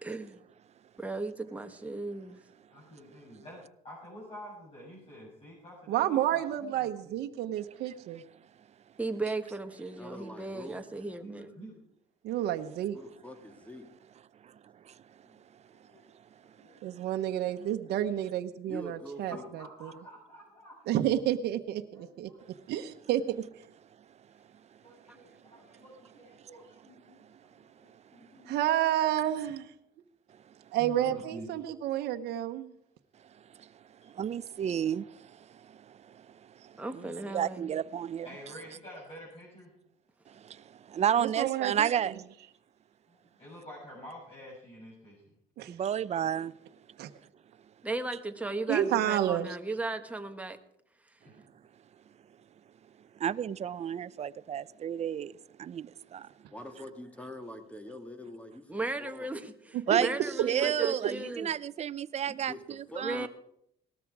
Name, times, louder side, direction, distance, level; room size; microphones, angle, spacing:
voice 1, 0.0-0.4 1.0-2.4 9.0-11.5 36.7-37.7 47.8-50.6 58.7-61.5 63.0-63.3, right 2 dB, 10° right, 1.3 m, -36 dB
voice 2, 2.7-7.2 11.2-11.8 15.2-15.3 16.6-16.8 19.6-21.2 21.9-22.8 24.8-28.6 30.8-31.5 34.0-34.1 38.2-39.7 43.1-45.3 51.2-51.3, equal, 35° left, 7.9 m, -49 dB
voice 3, 5.9-8.2 12.2-13.0 16.8-19.9 20.9-22.3 22.7-23.4 28.5-29.6 30.7-32.7 41.2-41.9 45.6-45.7 47.0-47.1 48.7-49.6 59.9-60.0, right 12 dB, 75° right, 1.0 m, -30 dB
voice 4, 10.0-10.9 12.9-13.9 15.7-16.0 16.4-16.5 18.7-19.4 56.5-59.4 62.2-62.6 62.9-63.3, left 1 dB, 10° left, 2.0 m, -45 dB
voice 5, 34.0-35.3 35.6-36.2 36.6-38.3 40.3-42.1 45.7-46.5 53.2-56.3 59.9-60.1 60.4-63.3, right 9 dB, 40° right, 0.6 m, -32 dB
18.5 x 13.5 x 4.8 m
cardioid pair, 110°, 17 cm